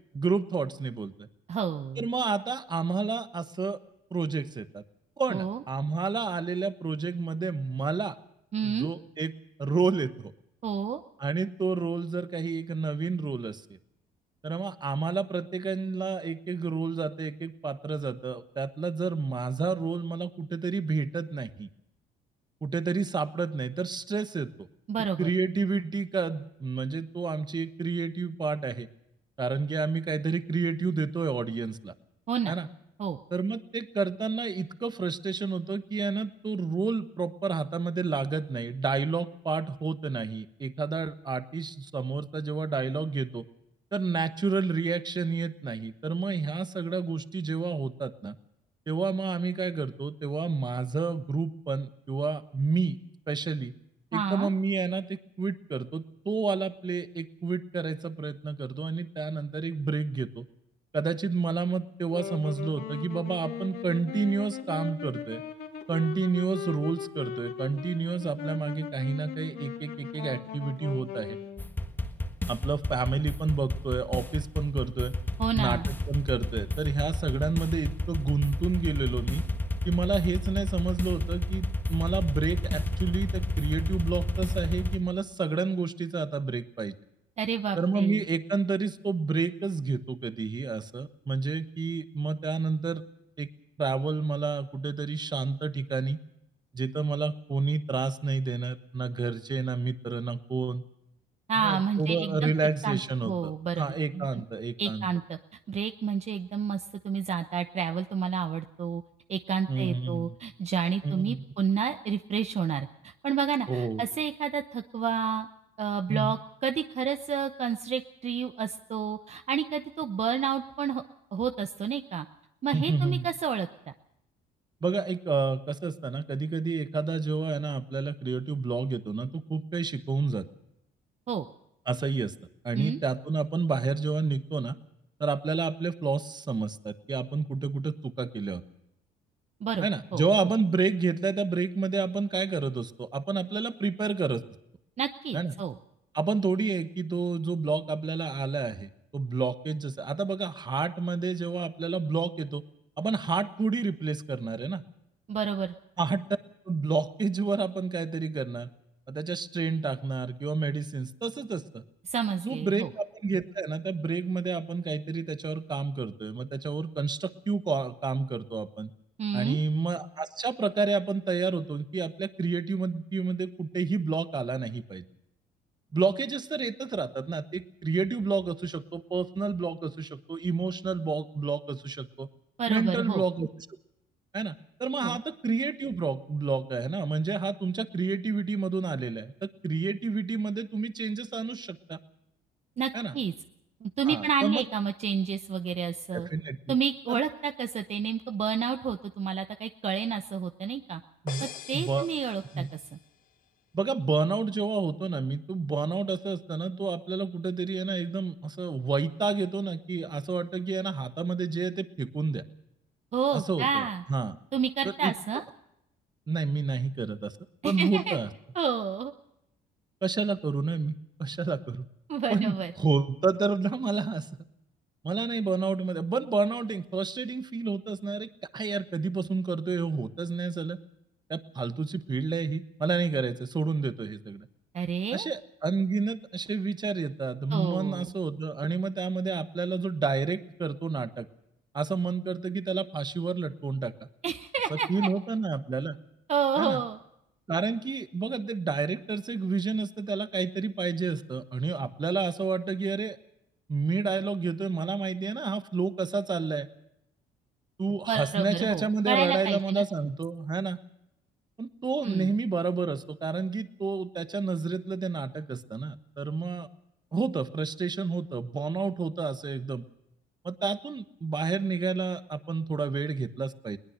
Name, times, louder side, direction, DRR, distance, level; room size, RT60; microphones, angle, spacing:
voice 1, 0.1-1.3 2.0-3.8 4.1-4.8 5.2-8.2 8.6-9.3 9.6-10.3 11.2-13.8 14.4-21.7 22.6-24.7 25.2-28.9 29.4-31.9 32.5-32.7 33.3-43.4 43.9-48.4 48.9-53.0 53.3-53.7 54.1-60.5 60.9-65.4 65.9-71.4 72.5-75.1 75.5-79.4 79.8-86.9 87.8-93.0 93.4-93.5 93.8-96.2 96.7-100.8 101.6-103.5 103.8-105.1 109.7-110.4 111.0-111.4 113.7-114.0 116.1-116.3 122.7-123.3 124.8-130.5 131.9-132.3 132.6-134.8 135.2-138.6 139.8-144.4 145.3-145.5 146.1-152.6 153.0-154.8 156.0-156.2 156.7-158.7 159.1-161.8 162.4-168.9 169.3-175.0 175.9-182.3 182.7-183.5 184.3-184.5 184.8-192.0 192.9-193.1 194.1-194.6 196.1-196.7 197.1-197.2 201.2-202.1 202.5-202.7 203.7-212.4 213.3-214.4 215.0-215.1 216.3-217.4 217.6-218.3 220.0-221.9 222.3-224.3 225.0-228.3 228.5-230.8 231.3-234.5 235.1-241.3 241.7-243.9 244.7-246.0 246.6-246.8 247.5-253.2 253.7-256.7 257.8-260.8 261.6-266.7 267.1-269.8 270.4-273.8, right 4 dB, 25° right, 13 dB, 1.2 m, -30 dB
voice 2, 1.5-2.1 5.3-5.6 8.5-8.9 10.6-11.0 24.9-25.3 32.3-32.5 33.0-33.2 54.1-54.5 75.4-75.9 87.4-88.2 101.5-102.5 102.8-104.4 104.8-105.4 105.7-109.0 109.3-115.5 115.8-121.0 121.3-122.3 122.6-123.7 131.3-131.5 132.7-133.0 139.6-139.9 140.1-140.2 145.0-145.7 155.3-155.7 162.1-162.9 169.2-169.6 182.6-183.2 185.0-185.2 192.8-193.3 193.8-196.3 196.7-201.0 201.7-203.0 213.1-214.0 214.5-215.4 217.6-218.2 218.5-219.1 222.1-222.7 234.7-235.3 237.5-238.1 244.2-245.1 246.3-247.0 258.1-259.8 262.0-262.3, right 7 dB, 40° right, 10 dB, 0.9 m, -30 dB
Wind instrument woodwind instrument, 62.0-71.7, left 8 dB, 75° left, 3.5 m, -38 dB
sound 1, 71.6-85.0, left 1 dB, 10° left, 1.6 m, -30 dB
sound 2, 201.3-203.1, left 9 dB, 55° left, 1.3 m, -43 dB
21.5 x 19.5 x 6.5 m, 0.80 s
cardioid pair, 110°, 17 cm